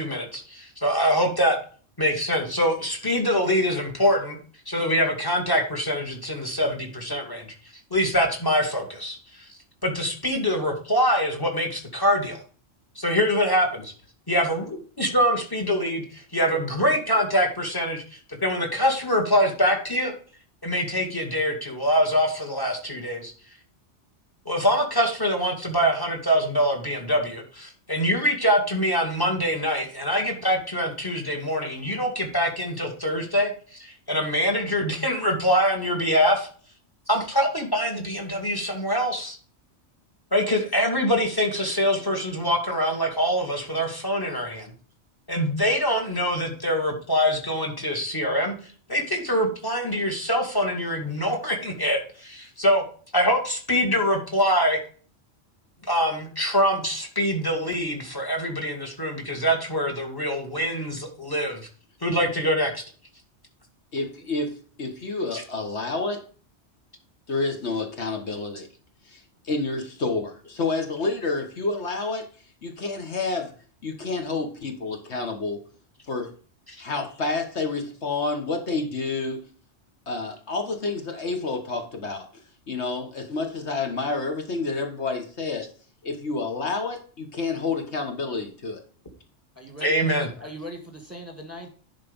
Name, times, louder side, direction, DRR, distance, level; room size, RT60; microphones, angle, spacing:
voice 1, 0.0-1.6 2.0-4.4 4.7-7.5 7.9-9.5 9.8-12.4 13.0-13.9 14.3-20.1 20.6-23.3 24.5-36.5 37.1-39.4 40.3-44.7 45.3-52.8 53.1-54.8 55.9-61.7 62.0-62.8 65.3-65.4 76.7-76.8 89.8-90.3, equal, 20° left, 3 dB, 2.1 m, -24 dB
voice 2, 63.9-66.2 67.3-68.7 69.1-72.3 72.6-73.5 73.8-75.6 76.1-76.3 76.8-79.4 80.1-82.3 82.7-85.7 86.0-88.8, left 3 dB, 65° left, 5 dB, 1.5 m, -29 dB
voice 3, 89.6-91.7, equal, 10° right, 3 dB, 1.8 m, -40 dB
10.5 x 4.0 x 5.2 m, 0.41 s
omnidirectional pair, 1.2 m